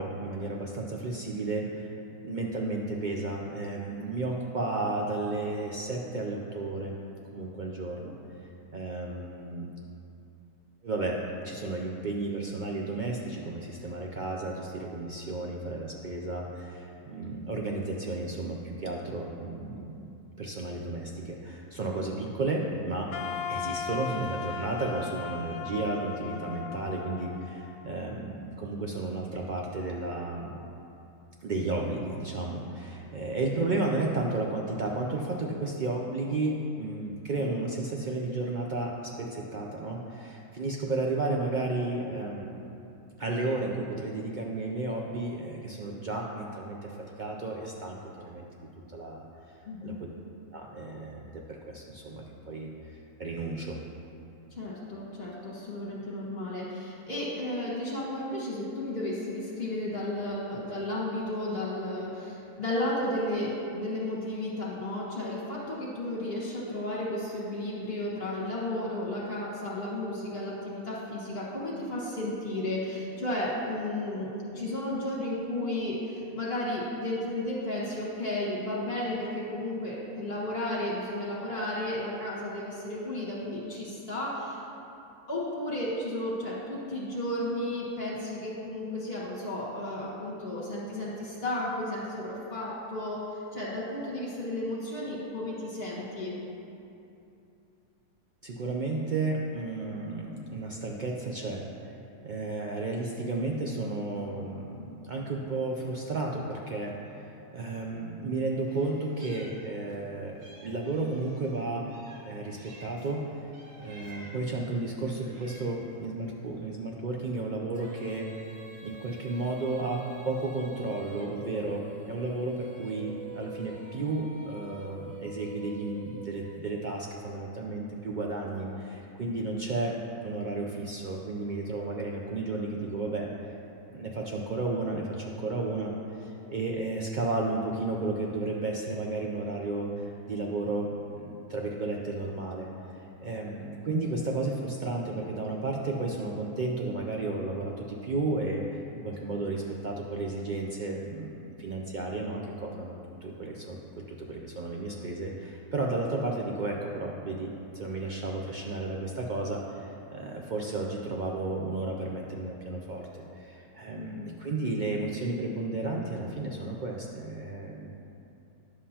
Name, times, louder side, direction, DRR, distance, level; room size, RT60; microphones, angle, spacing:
voice 1, 0.0-1.9 2.2-6.9 7.3-8.1 8.7-9.7 10.8-20.0 20.4-23.1 23.5-30.6 31.4-42.5 43.2-46.9 47.2-48.4 48.9-49.2 49.8-50.1 50.5-52.7 53.2-53.8 98.4-101.6 102.2-107.2 107.5-111.9 112.2-113.5 113.8-118.5 118.8-130.0 130.2-133.6 133.9-153.8 154.1-167.9, right 2 dB, 80° right, -1 dB, 0.4 m, -33 dB
Wind instrument woodwind instrument, 23.1-28.2, left 6 dB, 80° left, 1.0 m, -37 dB
voice 2, 49.6-50.0 54.6-84.6 85.3-96.4 164.0-164.3, left 1 dB, 45° left, -5 dB, 1.5 m, -33 dB
Meow, 108.6-110.0 110.4-113.1 113.5-114.5 115.1-115.9, right 1 dB, 55° right, 1.3 m, -52 dB
Female singing, 117.7-126.9, right 4 dB, 10° left, 0.3 m, -46 dB
10.5 x 7.4 x 2.8 m, 2.7 s
omnidirectional pair, 1.5 m